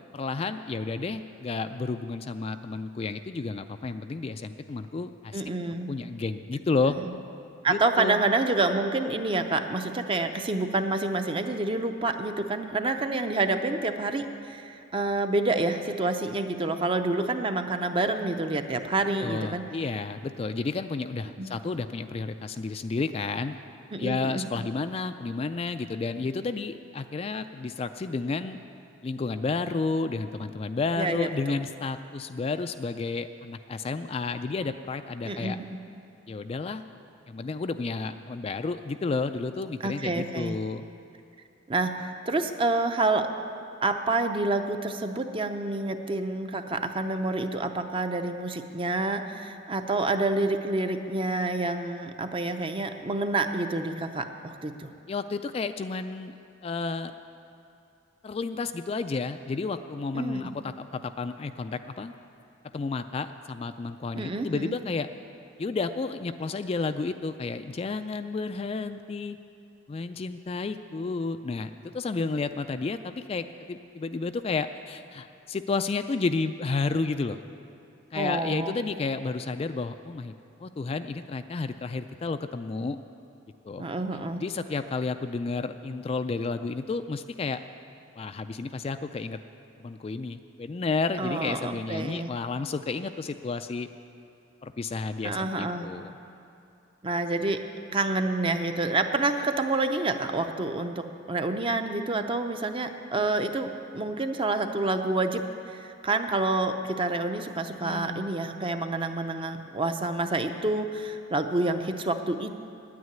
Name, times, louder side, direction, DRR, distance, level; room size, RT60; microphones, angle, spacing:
voice 1, 0.1-5.4 5.9-7.0 7.7-8.2 19.2-23.6 24.0-28.6 29.0-35.6 36.3-36.8 37.3-40.8 55.1-56.3 56.6-57.1 58.2-62.1 62.7-65.1 65.6-69.4 69.9-77.4 78.1-80.3 80.6-83.0 83.6-83.9 84.4-87.6 88.2-89.4 89.8-93.9 94.6-96.2 107.8-108.2, left 4 dB, 30° left, 9 dB, 0.3 m, -31 dB
voice 2, 5.3-5.9 6.9-7.1 7.6-19.6 21.4-21.5 23.9-24.4 31.0-31.6 35.2-35.6 39.8-40.6 41.7-43.3 43.8-54.9 60.1-60.5 64.2-64.7 78.1-78.8 83.8-84.4 91.2-92.3 95.2-95.9 97.0-97.6 97.9-112.5, right 2 dB, 25° right, 7 dB, 0.6 m, -28 dB
9.5 x 9.0 x 9.3 m, 2.7 s
head